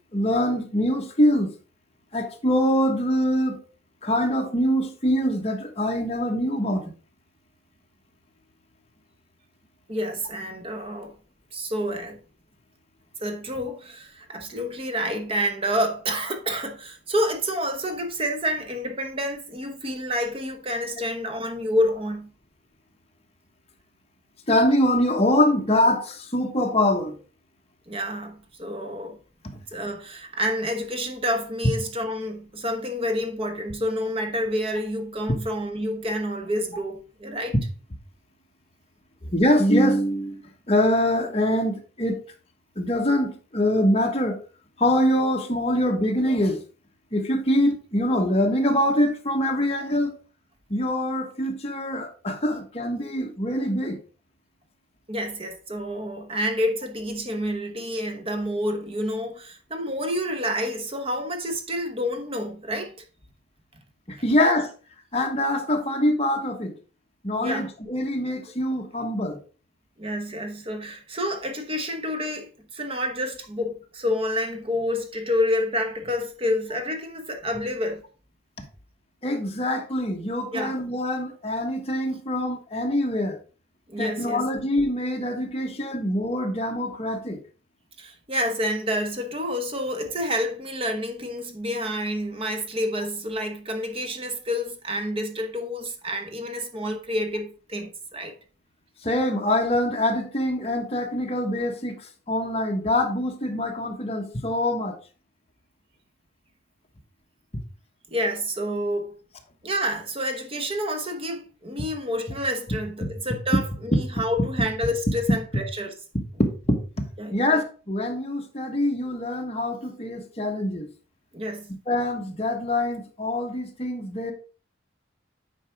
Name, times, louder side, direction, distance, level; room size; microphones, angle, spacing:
voice 1, 0.1-1.5 2.1-3.6 4.0-6.8 24.5-27.1 39.3-40.4 40.7-42.2 42.8-44.4 44.8-46.6 47.1-50.1 50.7-54.0 64.1-64.7 65.1-66.7 67.2-69.4 79.2-83.4 84.0-87.4 99.0-102.0 102.3-105.0 107.5-107.6 117.3-120.9 121.9-124.3, left 1 dB, 35° left, 1.3 m, -24 dB
voice 2, 9.9-11.1 11.5-12.2 13.2-22.3 27.9-29.2 29.7-37.5 55.1-63.0 67.4-67.7 70.0-78.0 80.5-80.8 83.9-84.6 88.0-98.4 108.1-109.2 109.6-115.9 117.2-117.6 121.3-121.7, equal, 30° right, 1.0 m, -28 dB
9.0 x 5.0 x 3.5 m
head